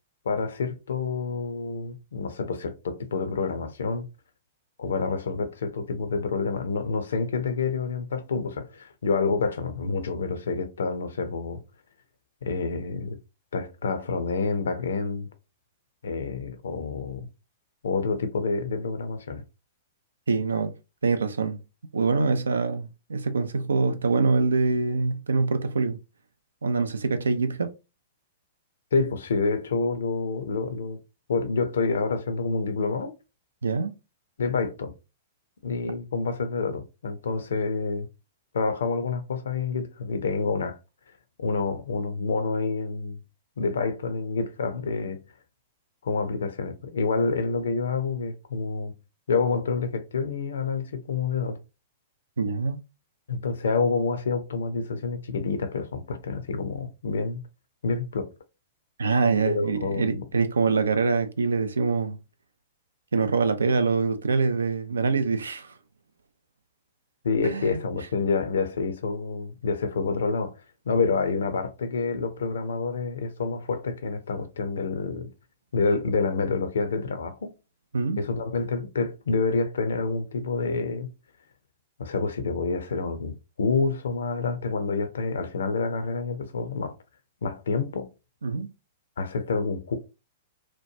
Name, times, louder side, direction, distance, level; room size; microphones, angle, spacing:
voice 1, 0.2-4.1 4.8-11.6 12.4-13.2 13.5-15.3 16.0-17.3 17.8-19.4 28.9-31.0 31.3-33.1 34.4-34.9 35.6-38.1 38.5-40.8 41.4-43.2 43.6-45.2 46.0-48.9 49.3-51.6 53.3-57.4 57.8-58.3 59.4-60.3 67.2-70.5 70.9-75.3 75.7-77.5 78.2-81.1 82.0-86.9 87.4-88.1 89.2-90.0, left 4 dB, 65° left, 0.5 m, -28 dB
voice 2, 20.3-20.7 21.0-21.6 21.9-26.0 26.6-27.7 33.6-34.0 52.4-52.8 59.0-62.2 63.1-65.7 67.4-67.8 77.9-78.2 88.4-88.7, right 4 dB, 70° right, 0.4 m, -24 dB
2.9 x 2.1 x 2.6 m
figure-of-eight pair, 105°, 0 cm